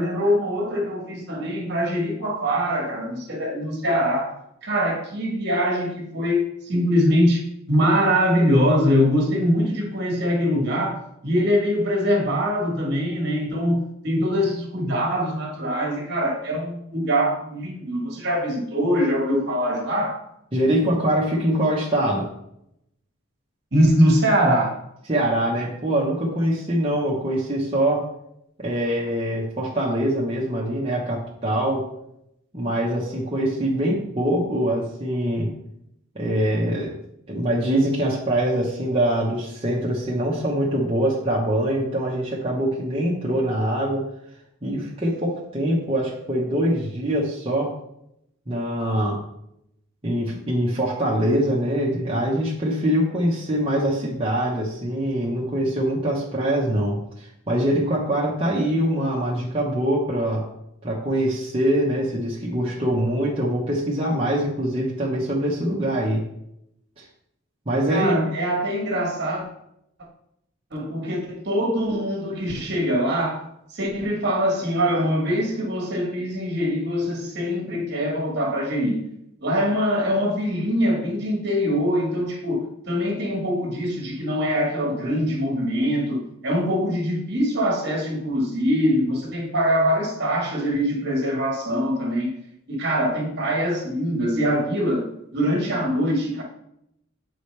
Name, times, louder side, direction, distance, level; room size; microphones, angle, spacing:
voice 1, 0.0-4.3 4.6-20.2 23.7-24.8 67.9-69.4 70.7-73.4 73.7-79.1 79.4-92.4 92.7-95.1 95.3-96.4, equal, 50° right, 1.7 m, -23 dB
voice 2, 20.5-22.3 25.1-28.1 28.6-31.9 32.5-35.5 36.1-37.0 37.3-44.1 44.6-47.7 48.5-49.2 50.0-60.4 60.8-66.3 67.0-67.1 67.7-68.3, right 1 dB, 25° right, 1.0 m, -23 dB
8.3 x 5.0 x 3.3 m
head